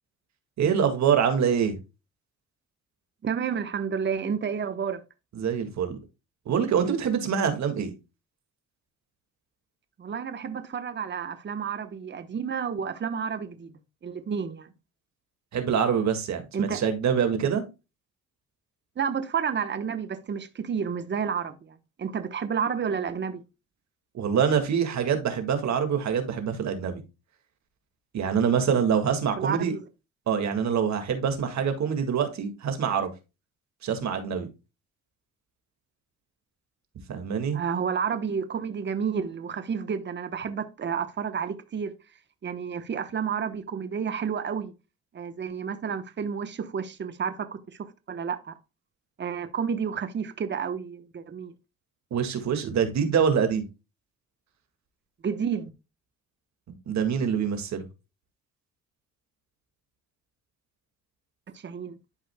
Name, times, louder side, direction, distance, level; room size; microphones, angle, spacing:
voice 1, 0.6-1.8 5.3-6.0 6.5-7.9 15.5-17.6 24.1-27.0 28.1-29.7 30.3-33.1 33.8-34.5 37.1-37.6 52.1-53.6 56.9-57.8, right 7 dB, 65° right, 1.9 m, -25 dB
voice 2, 3.2-5.0 10.0-13.7 14.0-14.7 16.5-16.8 19.0-23.4 29.4-29.8 37.5-41.9 42.4-44.7 45.1-48.6 49.2-51.5 55.2-55.7 61.5-62.0, right 7 dB, 35° right, 1.0 m, -30 dB
11.5 x 5.0 x 2.2 m
cardioid pair, 90°, 30 cm